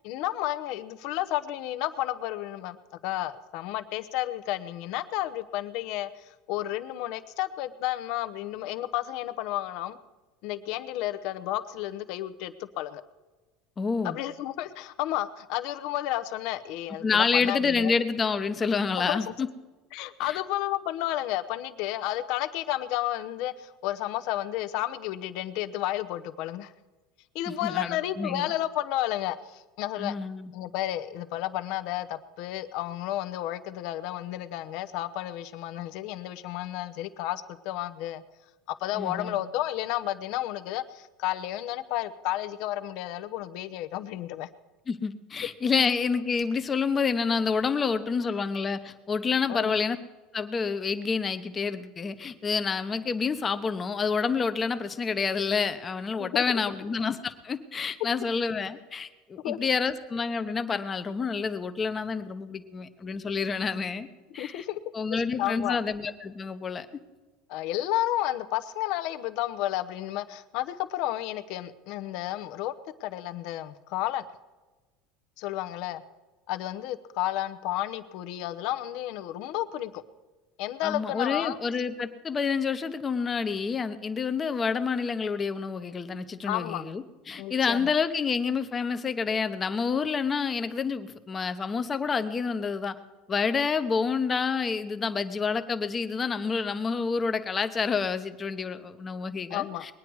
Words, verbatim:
"என்னம்மாங்க இது ஃபுல்லா சாப்பிட்டு நீ என்ன பண்ண போற?" அப்படின்னு மேம். "அக்கா செம்ம டேஸ்ட்டா இருக்குக்கா. நீங்க என்னக்கா இப்படி பண்றீங்க? ஒரு ரெண்டு, மூணு எக்ஸ்ட்ரா எடுத்தா என்ன?" அப்படின்னு எங்க பசங்க என்ன பண்ணுவாங்கன்னா, இந்த கேண்டீன்ல இருக்க அந்த பாக்ஸ்ல இருந்து கைவிட்டு எடுத்துப்பாளுங்க. ஓ! அப்படி இருக்கும்போது ஆமா. அது இருக்கும்போது நான் சொன்னேன், "ஏய் அப்ப அதுபோலாம் நாலு எடுத்துட்டு பண்ணாதீங்க." ரெண்டு எடுத்துட்டோம் அப்படின்னு சொல்லுவாங்களா? அது போலலாம் பண்ணுவாளுங்க. பண்ணிட்டு அது கணக்கே காமிக்காம வந்து ஒரு சமோசா வந்து சாமிக்கு விட்டுட்டேன்ட்டு எடுத்து வாயில போட்டுப்பாளுங்க. இது போலலாம் அட நெறைய பாவிங்களா! வேலைலாம் பண்ணுவாளுங்க. நான் சொல்லுவேன், ஆ. "இங்க பாரு இது போலாம் பண்ணாத தப்பு. அவங்களும் வந்து உழைக்கிறதுக்காக தான் வந்திருக்காங்க. சாப்பாடு விஷயமா இருந்தாலும் சரி, எந்த விஷயமா இருந்தாலும் சரி காசு குடுத்து வாங்கு. அப்பதான் ம்ஹ்ம். உடம்புல ஒத்தும். இல்லைன்னா பார்த்தீங்கன்னா, உனக்கு காலைல எழுந்தோனே பாரு காலேஜுக்கே வர முடியாத அளவுக்கு உனக்கு பேதி ஆயிடும்" அப்படின்ருவேன். இல்ல எனக்கு இப்படி சொல்லும்போது என்னன்னா, அந்த உடம்புல ஒட்டுன்னு சொல்லுவாங்கல்ல. ஒட்டலன்னா ஆமா. பரவாயில்ல. ஏன்னா சாப்பிட்டு வெயிட் கெயின் ஆகிக்கிட்டே இருக்கு. இது நமக்கு எப்படியும் சாப்பிடணும். அது உடம்புல ஒட்டலன்னா பிரச்சனை கிடையாதுல்ல. அதனால ஒட்ட வேணாம் அப்படின்னு தான் நான் சொல்லுவேன். நான் சொல்லுவேன். இப்படி யாராவது சொன்னாங்க அப்படின்னா பரவால்ல. ரொம்ப நல்லது. ஒட்டலன்னா தான் எனக்கு ரொம்ப பிடிக்குமே அப்படின்னு சொல்லிருவேன் நானு. உங்களுடைய ஆமா. ஃப்ரெண்ட்ஸும் அதே மாரி இருப்பாங்க போல. அ எல்லாரும் அந்த பசங்கனாலே இப்படித்தான் போல அப்படின்னு. அதுக்கப்புறம் எனக்கு இந்த ரோட்டு கடையில அந்த காளான் சொல்லுவாங்கல்ல. அது வந்து காளான், பானிபூரி அதெல்லாம் வந்து எனக்கு ரொம்ப பிடிக்கும். எந்த ஆமா. அளவுக்குன்னா ஒரு ஒரு பத்து, பதினைந்து வருஷத்துக்கு முன்னாடி அந் இது வந்து வட மாநிலங்களுடைய உணவு வகைகள் தானே, சிற்றுண்டி ஆமா. வகைகள். இது அந்த நிச்சயமா. அளவுக்கு இங்க எங்கேயுமே ஃபேமஸே கிடையாது. நம்ம ஊர்லன்னா எனக்கு தெரிஞ்சு ஃப் ம சமோசா கூட அங்கேருந்து வந்தது தான். வடை, போண்டா இதுதான் பஜ்ஜி, வாழக்கா பஜ்ஜி இதுதான் நம்ம நம்ம ஊரோட கலாச்சார சிற்றுண்டி உ உணவு வகைகள். ஆமா.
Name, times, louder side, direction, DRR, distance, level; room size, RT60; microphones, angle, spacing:
voice 1, 0.0-2.8 3.0-10.0 10.4-13.0 14.0-17.9 19.0-19.3 19.9-26.7 27.3-30.1 30.5-38.2 38.8-44.5 49.5-49.7 56.2-56.4 59.4-59.6 64.4-64.8 65.1-65.8 67.5-72.7 73.0-74.2 75.4-76.0 76.5-80.0 80.6-81.6 86.5-86.8 87.4-87.9 99.5-99.9, left 14 dB, 60° left, 11 dB, 0.8 m, -32 dB
voice 2, 13.8-14.2 17.0-19.5 20.2-20.4 27.5-28.5 30.0-30.5 38.9-39.4 44.9-50.0 50.3-64.1 64.3-64.6 64.9-66.9 80.8-92.9 93.3-99.9, left 5 dB, 20° left, 9 dB, 0.9 m, -28 dB
21.0 x 9.4 x 4.7 m, 1.2 s
supercardioid pair, 140°, 0 cm